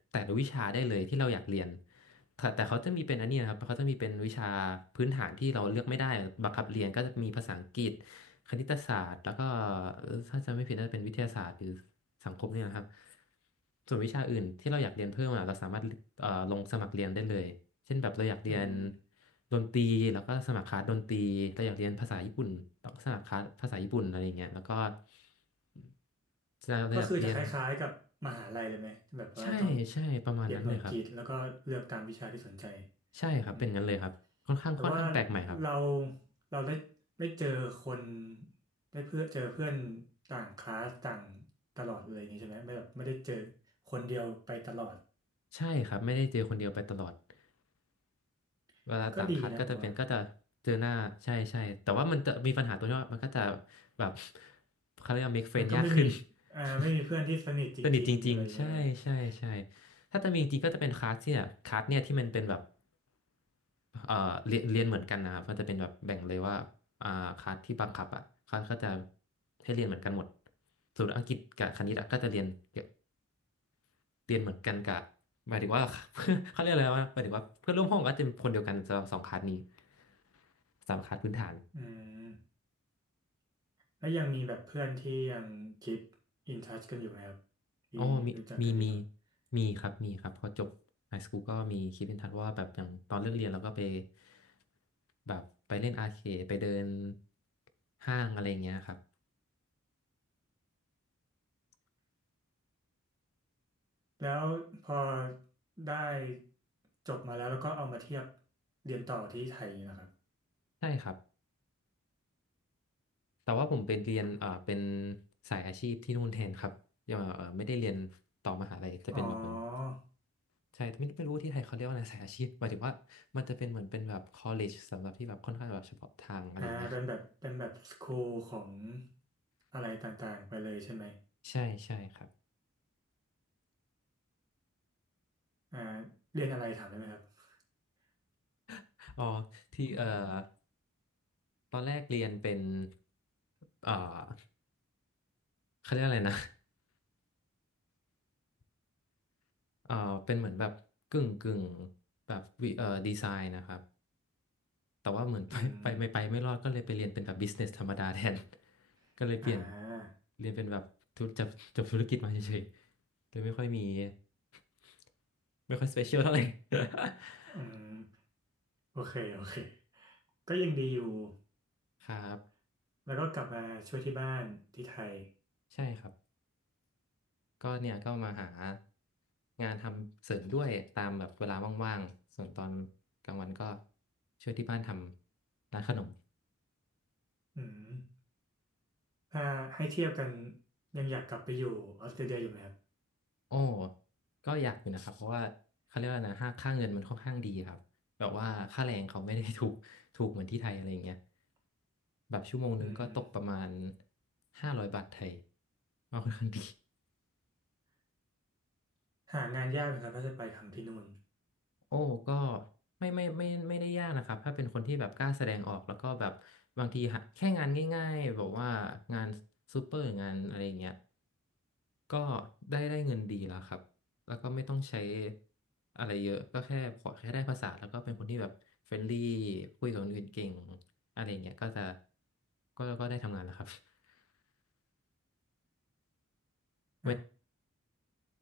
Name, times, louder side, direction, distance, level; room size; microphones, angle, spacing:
voice 1, 0.1-1.8 2.4-11.8 12.2-13.0 13.9-17.5 17.9-18.9 19.5-22.6 23.0-24.9 25.8-25.9 26.7-27.5 29.4-30.9 33.1-34.1 34.5-35.6 45.5-47.1 48.9-49.3 49.7-50.3 50.6-54.5 55.0-56.2 56.6-56.9 57.8-62.6 63.9-66.7 67.0-68.2 68.5-69.1 69.6-70.2 71.0-72.5 74.3-75.0 75.5-79.6 80.9-81.6 88.0-89.1 89.5-90.3 90.6-90.7 91.1-94.0 95.3-95.4 95.7-97.1 98.0-99.0 110.8-111.1 113.5-115.2 115.5-116.7 117.1-118.1 118.4-119.6 120.8-125.8 126.2-126.9 131.4-132.3 138.7-139.4 139.7-140.4 141.7-142.9 143.8-144.2 145.8-146.5 149.9-150.7 151.1-151.9 152.3-153.8 155.0-158.4 159.2-159.7 160.4-160.8 161.2-162.6 163.3-164.1 165.7-167.6 172.0-172.4 175.8-176.0 177.6-178.8 179.6-182.1 182.4-182.9 183.3-183.8 184.4-185.1 185.7-186.1 193.5-193.9 194.4-195.5 195.9-197.8 198.2-201.2 202.3-203.9 204.6-205.4 206.1-206.7 211.9-212.6 213.0-219.4 219.7-220.9 222.1-223.8 224.3-225.3 226.0-228.5 228.9-230.8 231.2-232.0 232.8-233.8 237.0-237.1, left 4 dB, 85° left, 0.7 m, -34 dB
voice 2, 18.5-18.9 26.9-29.8 30.5-32.8 33.5-33.9 34.8-36.2 36.5-36.9 37.2-38.5 38.9-41.4 41.8-43.5 43.9-45.0 49.1-49.9 55.6-56.1 56.5-58.9 59.1-59.3 81.7-82.4 84.0-86.0 86.5-87.3 87.9-89.0 104.2-105.4 105.8-106.5 107.0-108.3 108.8-110.1 119.1-120.1 126.6-129.2 129.7-131.1 135.7-137.5 155.5-156.0 159.4-160.1 167.5-168.1 168.9-170.2 170.5-171.3 173.1-175.3 187.5-188.2 189.3-190.6 190.9-192.7 202.8-203.2 209.3-211.2 237.0-237.1, equal, 20° right, 1.6 m, -38 dB
7.9 x 7.5 x 3.1 m
head